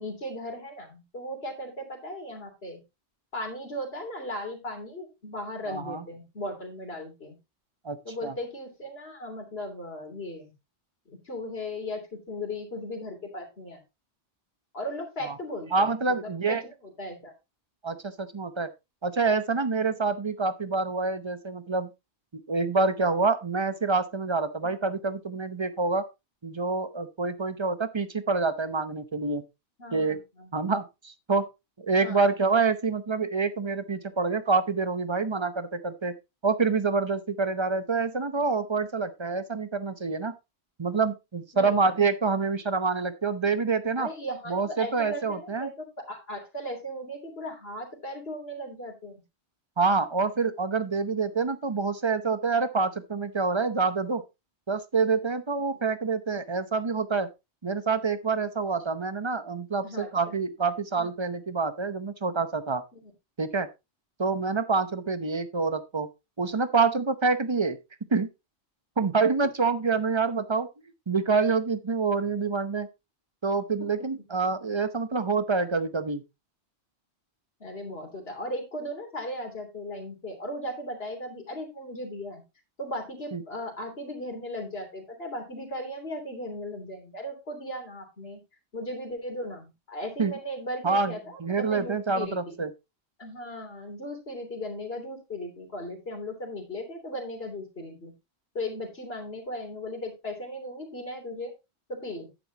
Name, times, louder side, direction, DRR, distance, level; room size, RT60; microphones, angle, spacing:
voice 1, 0.0-2.8 3.3-7.4 8.0-10.5 11.1-13.8 14.7-16.6 17.0-17.3 24.6-24.7 29.8-30.5 32.0-32.3 41.5-41.8 44.0-49.2 59.8-60.4 61.0-61.1 62.9-63.1 77.6-82.4 82.8-88.4 88.7-92.6 93.2-98.1 98.5-101.5 101.9-102.3, left 1 dB, 65° left, 3 dB, 3.4 m, -37 dB
voice 2, 5.7-6.0 7.8-8.3 15.2-15.4 15.7-16.6 17.8-18.7 19.0-21.9 22.5-26.0 26.4-29.4 29.9-30.2 30.5-31.4 31.8-36.1 36.4-40.3 40.8-44.1 44.5-45.7 49.8-54.2 54.7-57.3 57.6-62.8 63.4-63.7 64.2-66.1 66.4-67.8 68.1-68.3 69.0-70.7 71.1-72.9 73.4-76.2 83.3-83.4 90.2-90.4 90.8-92.7, right 4 dB, 30° right, 12 dB, 0.8 m, -27 dB
10.5 x 9.3 x 2.9 m, 0.24 s
omnidirectional pair, 1.1 m